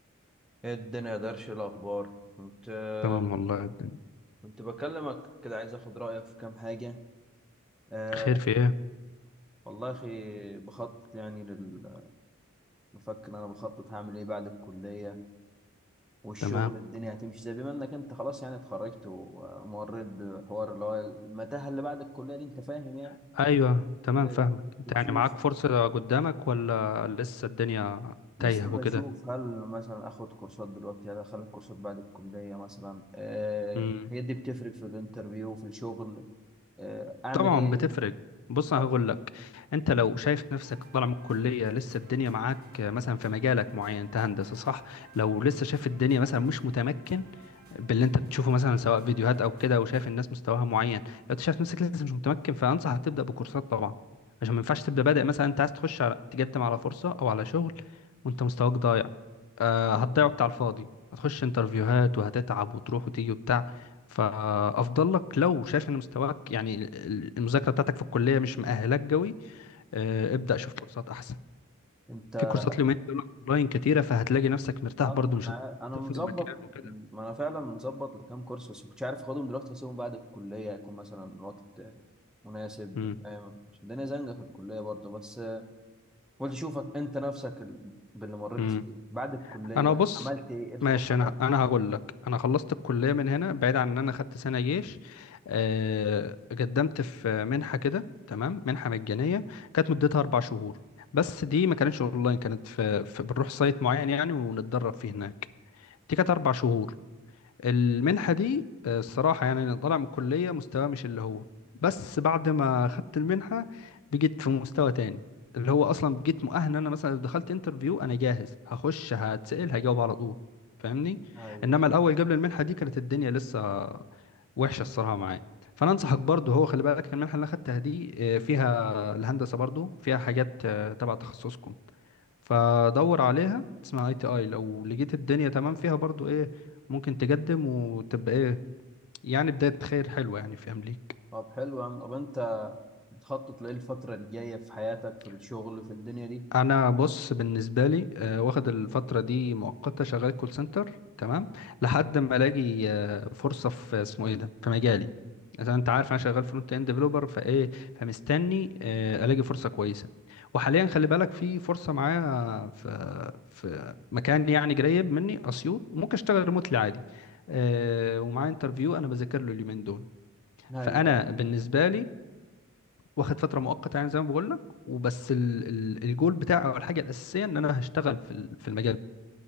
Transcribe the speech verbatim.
ايه الدنيا درش الاخبار كنت تمام والله الدنيا. كنت بكلمك كده، عايز اخد رايك في كام حاجه. خير أه. في ايه؟ والله يا اخي بخطط يعني لل بفكر انا بخطط هعمل ايه بعد الكليه والشغل. تمام. الدنيا هتمشي ازاي بما انك انت خلاص يعني اتخرجت ومريت بحوار اللي هو المتاهه اللي بعد الكليه دي، انت فاهم يعني. ايوه تمام ايوه. فاهمك، انت يعني معاك بتشوف. فرصة قدامك ولا لسه الدنيا لسه تايهة وكده؟ بشوف هل مثلا اخد كورسات دلوقتي، هل اخد كورسات بعد الكلية مثلا. آه هي دي امم بتفرق في الانترفيو في الشغل. آه اعمل طبعا ايه؟ بتفرق. بص انا هقول لك، انت لو شايف نفسك طالع من الكليه لسه الدنيا معاك مثلا في مجالك معين، انت هندسه صح؟ لو لسه شايف الدنيا مثلا مش متمكن باللي انت بتشوفه مثلا سواء فيديوهات او كده، وشايف الناس مستواها معين، لو انت شايف نفسك لسه مش متمكن فانصح تبدا بكورسات طبعا. عشان ما ينفعش تبدا بادئ مثلا انت عايز تخش على تقدم على فرصه او على شغل وانت مستواك ضايع. آه هتضيعه بتاع الفاضي، هتخش انترفيوهات وهتتعب وتروح وتيجي وبتاع. فافضل لك لو شايف ان مستواك يعني ال- المذاكره بتاعتك في الكليه مش مؤهلاك قوي، آه، ابدا شوف كورسات احسن. انت. في كورسات اليومين دول اونلاين كتيره، فهتلاقي نفسك مرتاح اه برضه، مش انا أنا هتفضل مكانك مظبط. وكده. ما انا فعلا مظبط لكام كورس، بس مش عارف اخدهم دلوقتي اسيبهم بعد الكلية، يكون مثلا وقت مناسب. امم فاهم؟ عشان الدنيا زنقة في الكلية برضه، بس قلت اشوفك انت نفسك ال- باللي مريت فيه امم بعد انا الكلية بص، عملت ايه، إيه ماشي، الخطوة انا بتاعتك. انا هقول لك، انا خلصت الكليه من هنا بعيد عن ان انا خدت سنه جيش. آه، قدمت في منحه كده، تمام، منحه مجانيه كانت مدتها اربع شهور. بس دي ما كانتش اونلاين، كانت في, في بنروح سايت معين يعني ونتدرب فيه هناك. دي كانت اربع شهور. المنحه دي آه، الصراحه يعني أنا طالع من الكليه مستوى مش اللي هو، بس بعد ما خدت المنحه بقيت في مستوى تاني، اللي هو اصلا بقيت مؤهل ان انا مثلا لو دخلت انترفيو انا جاهز، هخش هتسأل هجاوب على طول. فاهمني؟ ايوه. انما الاول قبل المنحه دي كانت الدنيا لسه وحشه الصراحه معايا. فانا انصحك برضه، هو خلي بالك المنحه اللي انا خدتها دي آه، فيها الهندسه برضه فيها حاجات آه، تبع تخصصكم، فدور عليها اسمها اي تي اي. لو لقيت الدنيا تمام فيها برضه ايه، ممكن تقدم وتبقى ايه، يعني بدايه خير حلوه يعني في امريكا. طب حلو يا عم. طب انت بتخطط لايه الفترة الجاية في حياتك، في الشغل، في الدنيا دي؟ انا بص بالنسبه لي آه، واخد الفتره دي مؤقته شغال كول سنتر، تمام، لحد ما الاقي آه، فرصه في اسمه ايه ده في مجالي. زي ما انت عارف انا شغال فرونت اند ديفلوبر، فايه فمستني آه، الاقي فرصه كويسه. وحاليا خلي بالك في فرصه معايا في في مكان يعني قريب مني، اسيوط، ممكن اشتغل ريموتلي عادي. آه، ومعايا انترفيو انا بذاكر له اليومين دول. ايوه. فانا بالنسبه لي واخد فتره مؤقته يعني زي ما بقول لك، وبس ال- ال- الجول بتاعي او الحاجه الاساسيه ان انا هشتغل في ال- في المجال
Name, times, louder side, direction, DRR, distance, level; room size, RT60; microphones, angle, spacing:
voice 1, 0.6-2.1 2.4-3.2 4.4-7.0 7.9-8.4 9.7-12.1 12.9-15.2 16.2-23.2 24.2-24.5 25.1-25.2 28.4-36.2 36.8-37.9 38.8-38.9 59.9-60.3 72.1-72.8 75.0-76.5 76.8-82.0 82.4-83.0 83.2-85.6 86.4-88.6 89.1-91.6 121.4-121.8 141.3-142.8 143.2-146.4 170.7-171.2, equal, 5° right, 5 dB, 0.7 m, -38 dB
voice 2, 3.0-4.0 8.1-8.7 16.4-16.7 23.3-24.6 24.9-28.1 28.4-29.0 33.8-34.1 37.3-38.1 38.5-47.2 47.7-53.9 54.4-57.7 58.2-59.1 59.6-60.9 61.1-70.7 71.1-71.4 72.5-75.5 76.1-76.3 83.0-83.2 88.6-88.8 89.8-90.3 90.8-100.7 101.1-105.3 106.1-106.9 107.6-111.4 111.8-115.2 115.5-120.3 120.8-124.0 124.6-125.4 125.8-131.7 132.5-136.5 136.9-138.6 139.2-141.0 146.5-150.9 151.2-155.1 155.6-163.3 163.6-170.0 170.8-172.1 173.2-174.6 174.9-179.0, left 6 dB, 80° left, 15 dB, 0.4 m, -27 dB
sound 1, 40.6-50.1, right 2 dB, 45° right, 1.5 m, -56 dB
18.0 x 9.7 x 2.8 m, 1.2 s
head